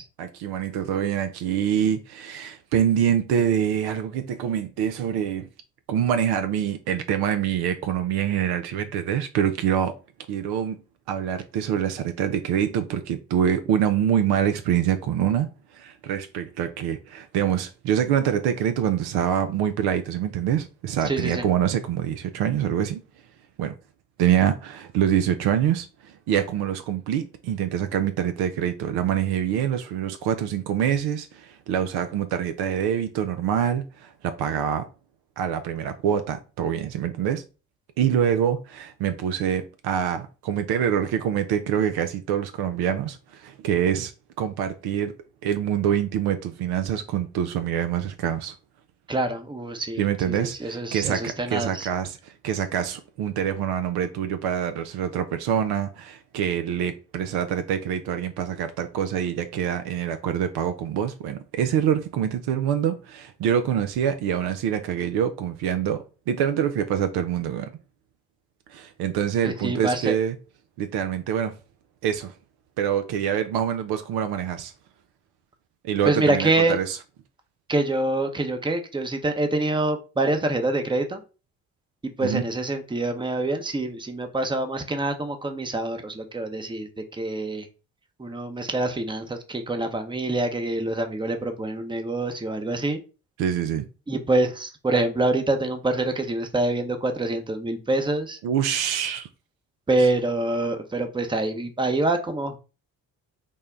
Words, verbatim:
Aquí, manito, todo bien. Aquí pendiente de algo que te comenté sobre cómo manejar mi, el tema de mi economía en general, si me entendés, pero quiero, quiero hablarte sobre las tarjetas de crédito porque tuve una muy mala experiencia con una respecto a que, digamos, yo saqué una tarjeta de crédito cuando estaba muy peladito, ¿sí me entendés? Estaba, Sí, sí, tenía sí. como, no sé, como dieciocho años, algo así. Bueno, tenía los dieciocho años y ya como los cumplí, intenté sacar mi tarjeta de crédito. La manejé bien los primeros cuatro o cinco meses, la usaba como tarjeta de débito normal, la pagaba a la primera cuota, todo bien, ¿sí me entendés? Y luego me puse a cometer el error que comete creo que casi todos los colombianos, que es compartir el mundo íntimo de tus finanzas con tus familiares más cercanos. Claro, uh, ¿Sí me sí, sí, sí, entendés? eso Que, es, eso es saca, que tenaz. sacas, que sacas un teléfono a nombre tuyo para dárselo a otra persona, que le prestas la tarjeta de crédito a alguien para sacar tal cosa y ella queda en el acuerdo de pago con vos. Bueno, ese error que comete todo el mundo, yo lo conocía y aún así la cagué yo confiando literalmente lo que le pasa a todo el mundo, weón. Entonces el Y punto es parce, que literalmente, bueno, eso. Pero quería ver más o menos vos cómo la manejas. Y luego pues te mira termino de contar que, eso. que yo, que yo, que yo sí te- he tenido varias tarjetas de crédito y pues en Ujú. ese sentido me va bien. Sí, sí me ha pasado más que nada como con mis ahorros, lo que vos decís, de que uno mezcla las finanzas que con la familia, que los amigos le proponen un negocio o algo así. Sí, sí, sí. Y pues, por ejemplo, ahorita tengo un parcero que sí me está debiendo cuatrocientos mil pesos, Ush. pero, pero pues ahí, ahí va como.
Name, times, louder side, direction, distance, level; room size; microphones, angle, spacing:
voice 1, 0.2-5.5 5.9-10.0 10.3-10.8 11.1-15.5 15.7-23.0 23.6-23.7 24.2-34.9 35.4-37.4 38.0-44.1 44.4-45.1 45.4-48.6 50.0-67.7 68.7-70.4 70.8-71.6 72.0-72.3 72.8-74.7 75.8-77.0 82.2-82.4 93.4-93.9 98.4-99.3 100.0-100.1, right 9 dB, 60° right, 0.5 m, -25 dB
voice 2, 21.0-21.4 49.1-51.9 69.4-70.2 76.0-76.8 77.7-81.2 82.2-86.9 87.2-87.7 88.2-93.0 94.1-98.4 99.9-102.6, right 2 dB, 10° right, 0.7 m, -26 dB
3.5 x 2.1 x 3.7 m
hypercardioid pair, 45°, 43 cm